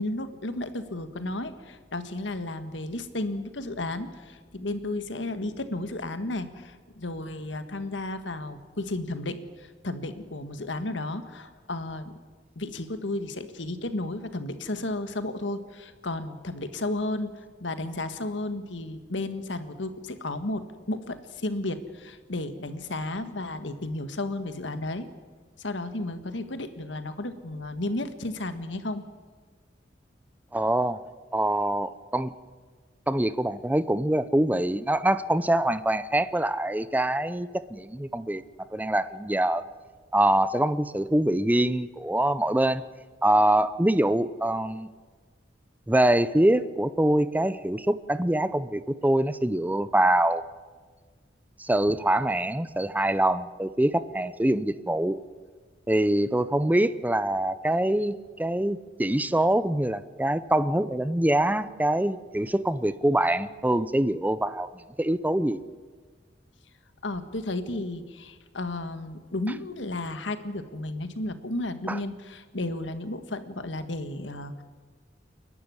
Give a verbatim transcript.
như lúc lúc nãy tôi vừa có nói, đó chính là làm về listing các dự án. Thì bên tôi sẽ đi kết nối dự án này, rồi tham gia vào quy trình thẩm định thẩm định của một dự án nào đó. Uh, vị trí của tôi thì sẽ chỉ đi kết nối và thẩm định sơ sơ sơ bộ thôi, còn thẩm định sâu hơn và đánh giá sâu hơn thì bên sàn của tôi cũng sẽ có một bộ phận riêng biệt để đánh giá và để tìm hiểu sâu hơn về dự án đấy. Sau đó thì mới có thể quyết định được là nó có được niêm yết trên sàn mình hay không. Ồ, ờ, công công việc của bạn tôi thấy cũng rất là thú vị. Nó nó không sẽ hoàn toàn khác với lại cái trách nhiệm như công việc mà tôi đang làm hiện giờ. Ờ, sẽ có một cái sự thú vị riêng của mỗi bên. Ờ, ví dụ ờ, về phía của tôi, cái hiệu suất đánh giá công việc của tôi nó sẽ dựa vào sự thỏa mãn, sự hài lòng từ phía khách hàng sử dụng dịch vụ. Thì tôi không biết là cái cái chỉ số cũng như là cái công thức để đánh giá cái hiệu suất công việc của bạn thường sẽ dựa vào những cái yếu tố gì? Ờ, tôi thấy thì ờ, đúng là hai công việc của mình nói chung là cũng là đương nhiên đều là những bộ phận gọi là để ờ,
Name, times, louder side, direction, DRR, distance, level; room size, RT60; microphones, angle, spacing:
voice 1, 0.0-12.1 12.5-25.1 25.6-29.0 67.0-74.6, left 2 dB, 90° left, 10 dB, 1.6 m, -33 dB
voice 2, 30.5-31.0 31.3-32.3 33.1-39.7 40.1-42.8 43.2-44.9 45.9-50.4 51.6-55.2 55.9-64.7 65.0-65.6 71.9-72.0, right 1 dB, 10° right, 15 dB, 0.6 m, -24 dB
28.5 x 12.0 x 9.6 m, 1.5 s
head